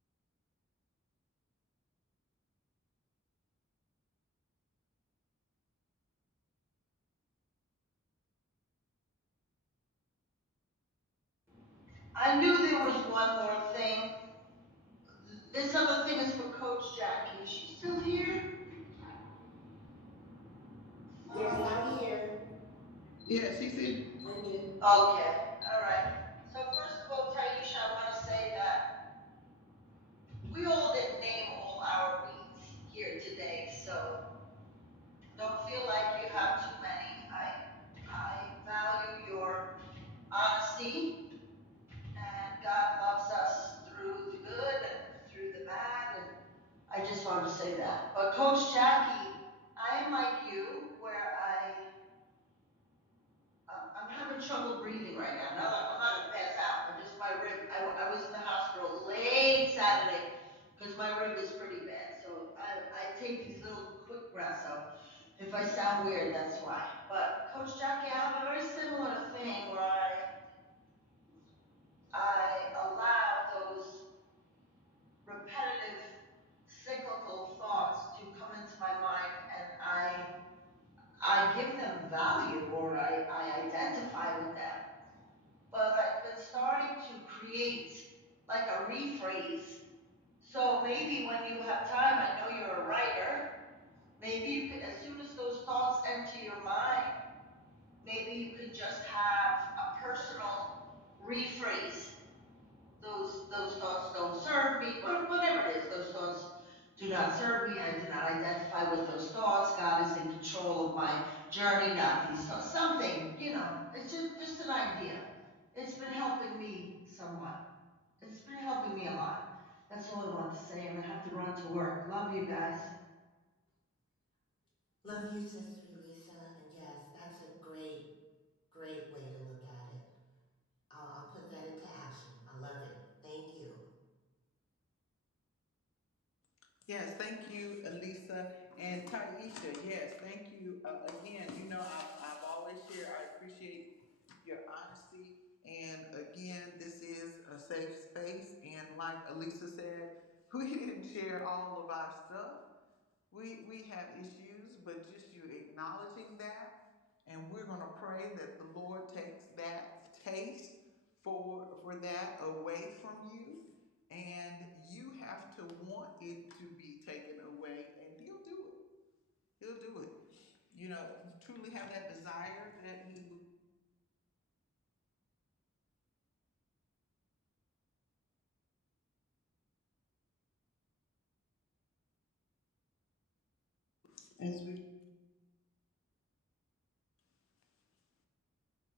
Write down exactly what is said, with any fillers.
I knew there was one more thing. This other thing is for Coach Jackie. Is she still here? Yes, I'm here. Yeah, she's here. Okay, all right. So first of all, Taisha, I want to say that we all didn't name all our weeds here today, so don't feel like you have too many. I I value your honesty, and God loves us through the good and through the bad, and I just wanted to say that. But Coach Jackie, I am like you, where I I'm having trouble breathing right now. Now I'm not gonna pass out. I just my rib. I, I was in the hospital late Saturday because my rib is pretty bad. So I I take these little quick breaths. So if I sound weird, that's why. But Coach Jackie, I have a very similar thing where I I allow those repetitive cyclical thoughts to come into my mind, and I I give them value, or I, I identify with them. But I've been starting to create like a rephrase. So maybe when you have time, I know you're a writer, maybe you could, as soon as those thoughts enter your mind, maybe you could just have a personal rephrase. Those those thoughts don't serve me, or whatever it is, those thoughts do not serve me. I do not identify with those thoughts. God is in control of my journey, not these thoughts. Something, you know, it's just, just an idea. It's been helping me somewhat. It's been helping me a lot. That's all I want to say, and I have to run to work. Love you guys. Love you, Sister Lisa, and yes, that's a great, great way to look at it. I'll, I'll put that into action. I love it. Thank you. Yes, thank you, Elisa and Taisha. Yes, thank you uh, again. You know, I've, I've always shared, I appreciate your honesty. And again, this is a safe space. And like Elisa said, we didn't share all of our stuff. We, we have issues, but just you acknowledging that. And we're going to pray that the Lord takes that taste for, for that away from you. And you have to want it to be taken away, and he'll do it. He'll do it. You know, truly have that desire that he would. As we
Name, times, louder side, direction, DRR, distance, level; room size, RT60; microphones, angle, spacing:
voice 1, 12.1-14.0 15.2-22.0 22.7-23.3 24.8-26.1 26.5-28.8 30.4-34.6 35.4-37.6 37.9-40.0 40.3-41.1 41.9-46.3 46.9-49.3 49.8-51.8 53.7-60.2 60.8-63.8 64.3-70.2 72.1-74.0 75.3-76.0 76.7-80.2 81.2-84.8 85.7-88.0 88.5-89.7 90.4-93.4 94.2-97.1 98.0-100.7 101.2-102.1 103.0-106.4 107.0-115.2 115.7-116.8 117.2-117.5 118.2-119.4 119.9-122.7, equal, 10° right, -9 dB, 1.4 m, -34 dB
voice 2, 21.3-22.3 24.2-24.6 125.0-128.0 128.7-130.0 130.9-132.9 133.2-133.8, left 1 dB, 25° left, -7 dB, 1.1 m, -43 dB
voice 3, 23.2-24.3 25.6-25.7 136.9-143.8 144.5-145.3 145.6-150.1 150.5-152.6 153.3-156.7 157.3-159.9 160.1-160.7 161.2-163.6 164.1-168.7 169.6-170.1 170.3-170.5 170.7-173.4 184.4-184.8, left 4 dB, 70° left, 4 dB, 0.4 m, -44 dB
2.6 x 2.6 x 4.1 m, 1.2 s
head